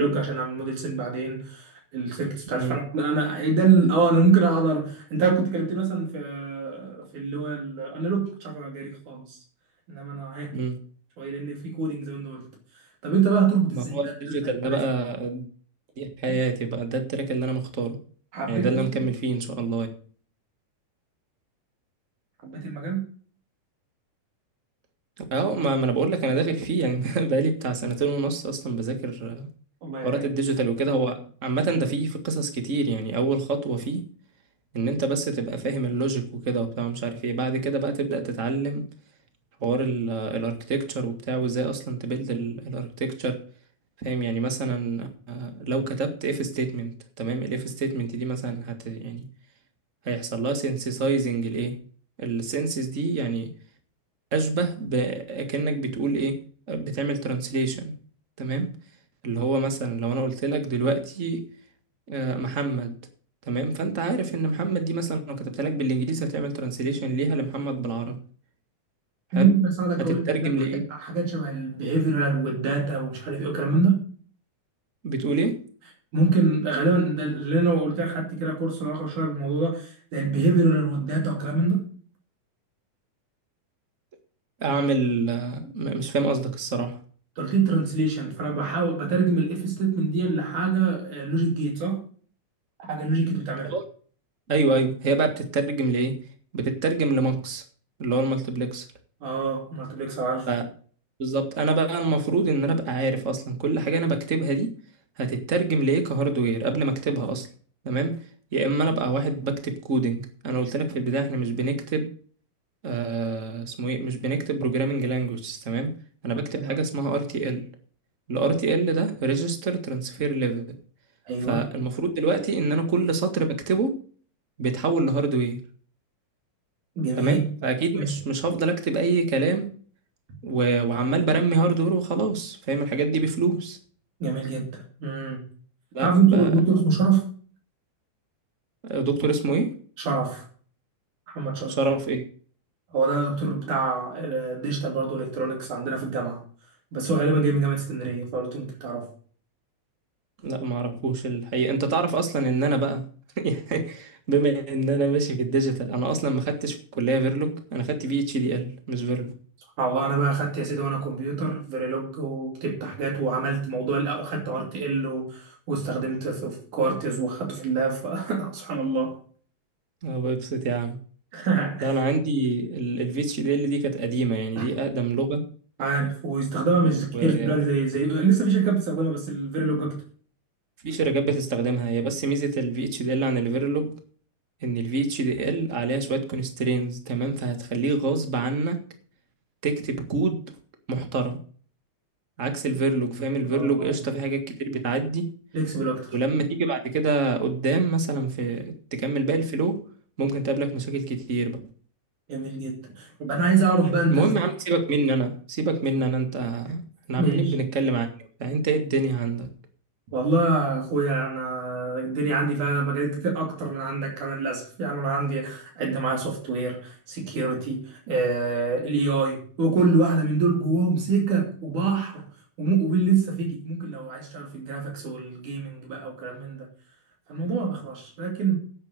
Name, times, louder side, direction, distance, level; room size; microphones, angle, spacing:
voice 1, 0.0-9.4 9.9-10.6 11.2-12.5 13.0-14.8 16.3-16.4 18.3-19.0 22.4-23.0 29.8-30.2 69.3-70.5 70.9-74.0 76.1-81.8 87.4-92.0 92.9-93.7 99.2-100.5 116.6-116.8 121.3-121.6 127.0-127.4 128.0-128.1 134.2-135.4 136.0-137.2 140.0-140.4 141.3-141.8 142.9-146.4 146.9-149.1 159.8-169.2 171.3-171.9 174.6-174.7 175.8-180.0 193.5-193.9 195.5-196.2 202.3-204.3 207.2-207.5 210.1-222.3 222.6-226.7 227.3-228.6, right 4 dB, 90° right, 4.3 m, -25 dB
voice 2, 13.7-15.5 16.0-18.0 18.5-19.9 25.3-29.5 30.0-34.0 34.7-38.9 39.6-43.4 44.0-49.3 50.1-51.8 52.2-53.5 54.3-56.4 56.7-58.0 58.4-58.7 59.2-61.4 62.1-63.0 63.4-68.2 69.3-69.5 70.0-70.8 75.0-75.5 84.6-87.0 93.6-93.8 94.5-96.2 96.5-97.6 98.0-98.9 100.5-100.6 101.2-104.7 105.2-107.5 107.8-108.2 108.5-112.1 112.8-115.9 116.2-117.6 118.3-120.8 121.4-123.9 124.6-125.6 127.2-129.7 130.4-133.8 135.9-136.5 138.9-139.7 141.7-142.2 150.4-153.1 153.4-159.3 170.0-171.0 171.8-175.5 177.1-177.5 180.8-184.0 184.6-188.8 189.6-190.4 190.9-191.4 192.4-195.3 196.1-199.8 200.2-201.6 204.1-206.8 207.1-209.5, right 3 dB, 30° right, 1.7 m, -26 dB
10.0 x 8.8 x 6.6 m
omnidirectional pair, 3.4 m